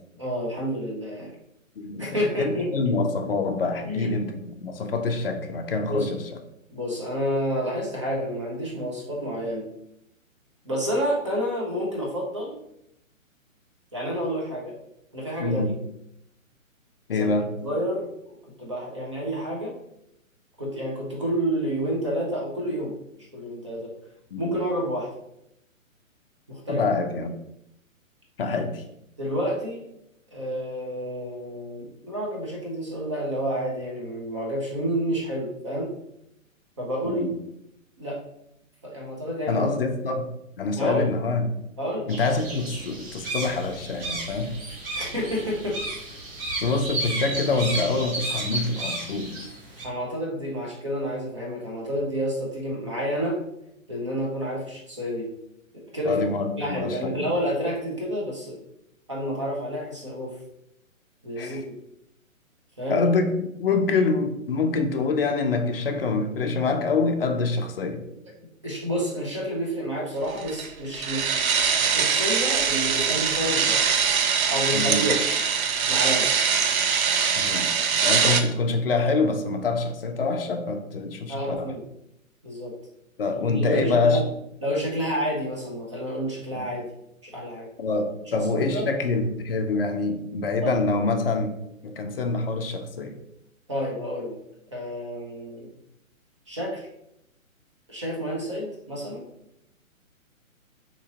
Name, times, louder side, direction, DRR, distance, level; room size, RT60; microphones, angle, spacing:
voice 1, 0.2-1.3 2.0-2.7 3.8-4.1 5.9-6.1 6.7-9.6 10.6-12.6 13.9-14.7 15.1-15.7 17.1-17.3 17.6-19.7 20.6-23.0 23.3-23.9 24.4-25.1 26.5-26.8 29.2-29.9 30.3-35.9 36.8-37.3 38.0-38.2 38.8-39.7 40.7-41.1 41.8-42.1 44.9-45.8 49.8-53.4 53.9-55.3 55.7-56.3 56.6-58.6 59.1-60.4 61.2-61.7 62.8-63.0 68.4-71.3 71.8-73.8 74.5-75.5 75.9-76.3 81.3-81.8 82.4-82.7 83.5-84.2 84.6-86.9 87.2-87.7 88.3-88.9 90.6-90.8 93.7-94.4 94.7-95.7 96.5-96.9 97.9-99.2, equal, 25° right, -3 dB, 0.4 m, -29 dB
voice 2, 1.8-6.2 15.4-15.8 17.1-17.5 24.3-24.5 26.7-27.4 28.4-28.8 37.0-37.3 39.5-40.3 40.6-41.5 42.1-44.5 46.6-49.3 56.0-57.3 61.4-61.6 62.9-68.0 74.7-75.0 77.4-77.7 78.0-81.7 83.2-84.2 86.5-86.7 87.8-91.5 91.8-93.2, left 3 dB, 45° left, 6 dB, 0.4 m, -25 dB
sound 1, 42.1-49.5, right 2 dB, 65° right, 1.3 m, -36 dB
sound 2, 42.3-49.8, right 2 dB, 40° right, 1.1 m, -36 dB
sound 3, 70.4-78.4, right 6 dB, 85° right, 0.6 m, -23 dB
3.9 x 2.9 x 2.7 m, 0.79 s
hypercardioid pair, 165°, 41 cm